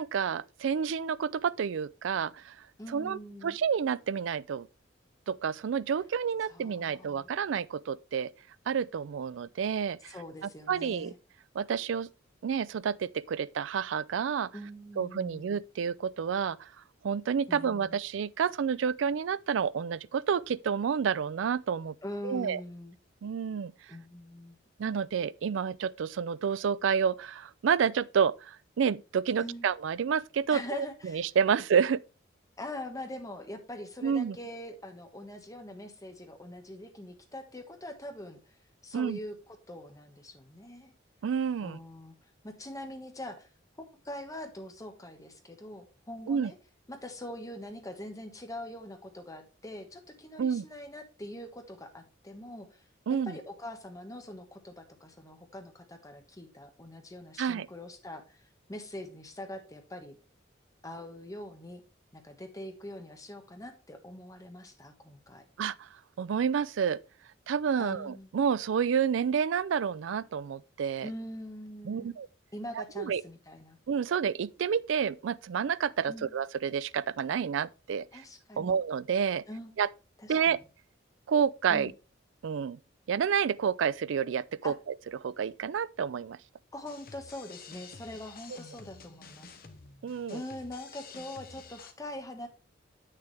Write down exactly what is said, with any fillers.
なんか先人の言葉というか、うーそのん。年になってみないととか、その状況になってみないとわかそう。らないことってあると思うので、やっそうですよぱりね。私をね、育ててくれた母がうーそう風に言うっん。ていうことは、ほんとに多分うん。私がその状況になったらおんなじことをきっと思うんだろうなと思っうーて、ん。うん。うーん。なので、今はちょっとその同窓会をまだちょっとね、ドキドキうん。感もありますけど、楽しみにしてます。ああ、ま、でもやっぱりそれだうん。けあの同じようなメッセージが同じ時期に来たっていうことは多分そううん。いうことなんでしょうね。うーん。ああ、ま、ちなみにじゃあ、今回は同窓会ですけど、今うん。後ね、またそういう何か全然違うようなことがあって、ちょっと気乗りしうん。ないなっていうことがあっても、やっぱりうん。お母様のその言葉とかその他の方から聞いた同じようなシンはい。クロしたメッセージに従ってやっぱり会うように、なんか出ていくようにはしようかなって思われました？今回。あ、思います。多あ分あ。もうそういう年齢なんだろうなと思っうーて。うん。ん、今がチャンスみたいな。うん、そうで、行ってみて、ま、つまんなかったらそれうん。はそれで仕方がないなって確かに。思うので、うん、やっ確かに。て後悔うん。うん、やらないで後悔するよりやって後あ。悔する方がいいかなって思いました。ほんとそうですね。それはほんとそうだと思います。うーん。うーん、なんか今日はちょっと深いはな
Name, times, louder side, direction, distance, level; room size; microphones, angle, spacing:
voice 1, 0.0-2.5 2.9-4.7 5.3-8.3 8.7-10.1 10.7-11.1 11.6-12.1 12.4-14.5 15.0-16.7 17.0-21.9 22.2-22.6 23.2-23.7 24.8-32.0 34.0-34.4 38.9-39.2 41.2-41.8 46.3-46.5 50.4-50.6 53.1-53.3 57.4-57.7 65.6-65.9 66.2-67.0 67.5-71.1 71.8-72.3 73.0-73.2 73.9-78.2 78.6-79.4 79.8-79.9 80.3-80.6 81.3-81.9 82.4-82.8 83.1-84.9 85.2-86.4 90.0-90.4, right 7 dB, 70° right, 0.4 m, -29 dB
voice 2, 2.8-3.6 6.4-7.3 10.1-11.2 14.5-15.6 17.5-18.0 22.0-23.0 23.9-24.6 29.4-29.7 30.5-31.2 32.6-38.5 38.8-40.9 41.6-42.1 42.4-43.5 43.8-46.5 46.9-52.8 53.2-60.2 60.8-61.8 62.1-65.4 67.8-68.3 71.0-72.2 72.5-73.8 76.1-76.3 78.1-78.8 79.5-79.7 80.2-80.6 81.7-81.9 84.6-84.7 86.7-89.5 90.3-92.5, left 1 dB, 20° left, 1.2 m, -43 dB
sound 1, 86.9-91.9, left 5 dB, 50° left, 1.0 m, -50 dB
8.2 x 6.6 x 3.3 m
head